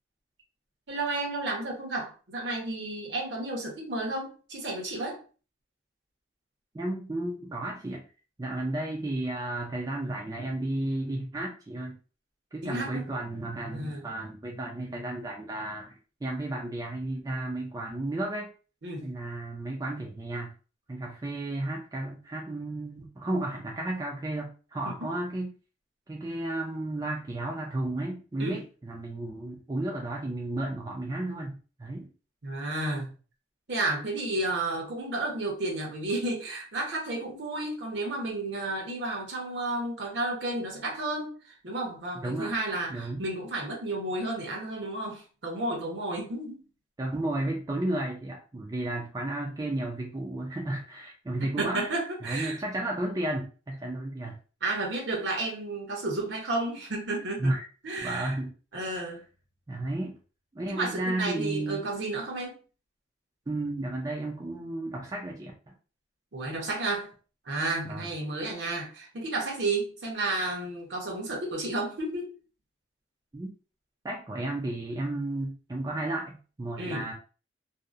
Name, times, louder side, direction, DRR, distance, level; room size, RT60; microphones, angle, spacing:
voice 1, 0.9-5.2 12.6-13.0 13.7-14.1 18.8-19.1 28.4-28.6 32.4-33.1 33.7-46.6 51.6-52.6 54.6-57.5 57.8-58.4 58.7-59.2 60.7-62.6 66.3-67.1 67.5-72.3 76.8-77.1, right 2 dB, 65° right, 1 dB, 0.8 m, -32 dB
voice 2, 6.7-8.0 8.4-12.0 12.5-15.9 16.2-18.5 19.0-20.5 20.9-25.5 26.1-32.1 42.2-42.5 42.9-43.3 47.0-51.8 52.2-54.4 57.4-57.6 58.0-59.1 59.7-60.1 60.5-61.9 63.5-65.5 67.8-68.1 73.3-73.5 74.0-77.1, right 1 dB, 20° right, -1 dB, 0.3 m, -33 dB
2.7 x 2.0 x 2.4 m, 0.36 s
head